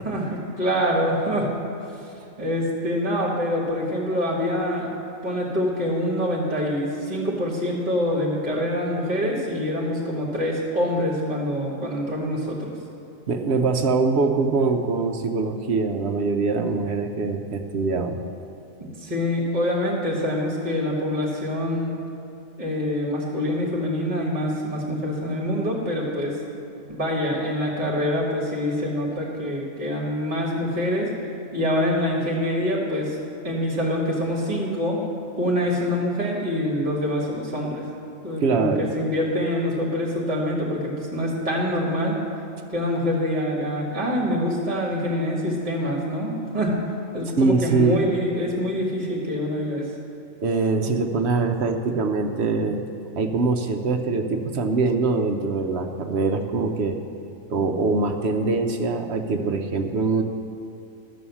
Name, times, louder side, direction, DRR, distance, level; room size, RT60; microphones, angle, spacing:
voice 1, 0.0-1.5 2.4-4.9 5.2-12.8 18.8-22.0 22.6-26.4 26.9-31.1 31.5-33.2 33.4-35.0 35.4-37.9 38.2-42.2 42.7-46.8 47.1-49.9, equal, 35° right, -2 dB, 1.7 m, -25 dB
voice 2, 13.3-18.2 38.4-38.8 47.4-48.1 50.4-52.8 53.2-57.0 57.5-60.2, right 4 dB, 60° right, 5 dB, 0.9 m, -23 dB
12.5 x 6.2 x 7.1 m, 2.8 s
omnidirectional pair, 1.4 m